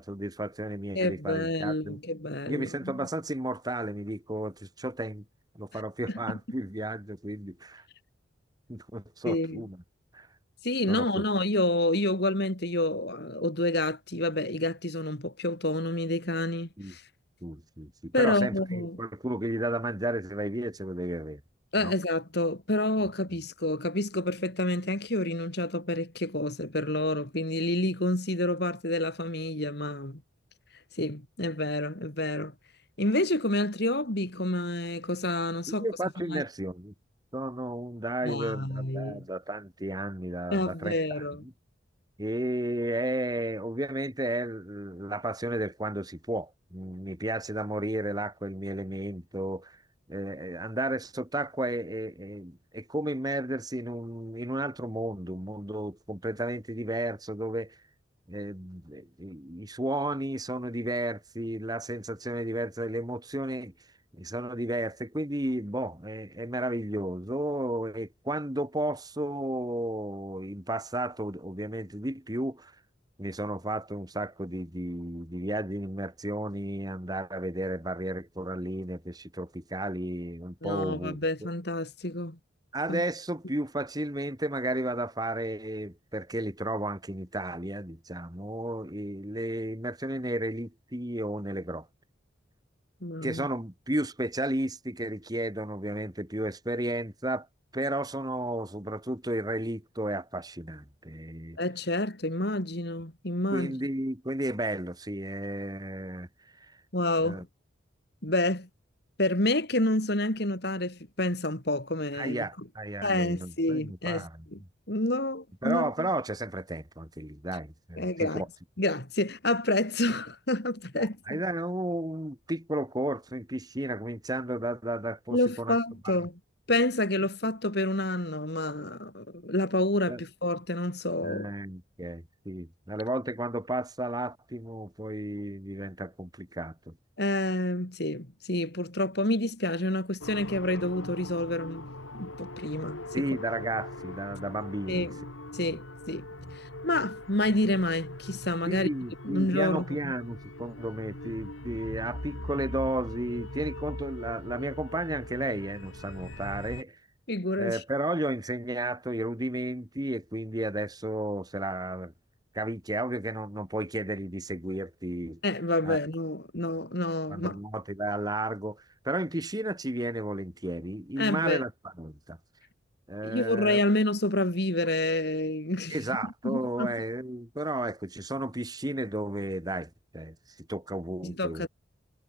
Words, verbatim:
soddisfazione mia che Che rifare il bello, card. che Io mi bello. sento abbastanza immortale, mi dico, c'ho tempo, lo farò più avanti il viaggio, quindi non so Sì. tu, ma Sì, sono no, no, così. io, io ugualmente io eh, ho due gatti, vabbè, i gatti sono un po' più autonomi dei cani, Sì, sì, sì, sì. Però però sempre qualcuno che gli dà da mangiare se vai via ce lo devi avere, eh, no? esatto, però capisco, capisco perfettamente, anche io ho rinunciato a parecchie cose per loro, quindi li, li considero parte della famiglia, ma sì, è vero, è vero. Invece come altri hobby, come cosa, non so Io cosa faccio fai? immersioni, sono un diver da, da- Dai, da tanti anni, da, da trenta davvero. anni, e è, ovviamente è l- la passione del quando si può. Mm, Mi piace da morire, l'acqua è il mio elemento. Eh, andare sott'acqua è, è- è- è come immergersi in un, in un altro mondo, un mondo completamente diverso, dove eh, i i suoni sono diversi, la sensazione è diversa, le emozioni sono diverse, quindi boh, è, è meraviglioso e quando posso, in passato ovviamente di più, mi sono fatto un sacco di, di- di viaggi in immersioni, andare a vedere barriere coralline, pesci tropicali, un po' No, vabbè, ovunque. fantastico. Adesso più facilmente magari vado a fare, perché li trovo anche in Italia, diciamo, i- le immersioni nei relitti o nelle grotte che Mamma. sono più specialisti, che richiedono ovviamente più esperienza, però sono soprattutto il relitto è affascinante. Eh certo, immagino, immagino. Quindi, quindi è bello, sì. è- Wow. eh, Beh, per me che non so neanche nuotare, fi- pensa un po' come... Aia, aia, aia, Eh non sai sì, eh fare. sì. No, no. Però, però c'è sempre tempo anche lì, dai, eh, Eh, si può. grazie, grazie, apprezzo, apprezzo. Hai dai, un piccolo corso in piscina, cominciando da, da, da L'ho posti con acqua bagna. fatto, pensa che l'ho fatto per un anno, ma la paura è più forte, non so. Eh, ok, sì. Alle volte quando passa l'attimo poi diventa complicato. Eh, sì, sì, purtroppo mi dispiace, è una questione che avrei dovuto risolvere un, un po' prima, Sì, secondo da ragazzi, da, da bambini. me. Sì. Sì, sì, sì. Ma mai dire mai, chissà, magari Sì, sì, un piano giorno. piano, secondo me, ti- ti- a piccole dosi. Tieni conto, la, la mia compagna, anche lei, eh, non sa nuotare, eh, Figurati. però gli ho insegnato i rudimenti e quindi adesso se la cavicchia. È ovvio che non, non puoi chiedergli di seguirti Eh, vabbè, no, no, no, quando ma nuoti vai al largo, però in piscina ci viene volentieri, in eh mare beh, la spaventa. io vorrei Eh, almeno sopravvivere. esatto, eh, però ecco, ci sono piscine dove, dai, eh, si tocca Ci ovunque. tocca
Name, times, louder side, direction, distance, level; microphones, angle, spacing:
voice 1, 0.0-2.0 2.5-5.2 5.5-7.8 8.7-9.8 10.1-10.3 10.9-11.2 16.8-16.9 17.4-21.4 21.8-21.9 35.8-36.9 37.3-41.5 42.2-49.8 50.1-57.8 58.3-63.7 64.1-72.7 73.2-81.5 82.7-91.9 93.2-97.5 97.7-101.6 103.5-106.3 106.6-106.8 107.2-107.4 112.1-114.5 115.6-118.5 120.9-125.8 130.1-130.2 131.2-136.9 143.1-145.1 146.4-146.5 148.7-157.0 157.6-162.1 162.5-165.4 165.8-166.0 167.3-172.4 173.1-173.8 175.9-181.7, right 1 dB, 20° right, 2.8 m, -33 dB
voice 2, 0.9-3.0 6.3-6.4 9.2-9.6 10.6-17.0 18.1-19.0 21.7-30.2 31.0-32.5 33.0-35.9 36.3-36.4 38.2-39.2 40.5-41.4 80.6-82.4 82.9-83.0 93.0-93.5 101.6-103.7 106.9-107.5 108.2-108.7 109.2-112.5 113.0-114.6 114.9-116.1 118.0-118.4 118.8-121.4 125.3-126.4 126.7-131.5 137.2-141.9 142.2-143.2 144.9-145.2 145.5-146.3 146.6-148.9 149.2-150.1 157.3-157.8 165.4-167.6 171.2-171.6 173.2-176.0 176.4-176.9 181.2-181.7, left 1 dB, 55° left, 3.9 m, -28 dB
sound 1, 140.2-156.8, left 1 dB, 85° left, 6.8 m, -41 dB
head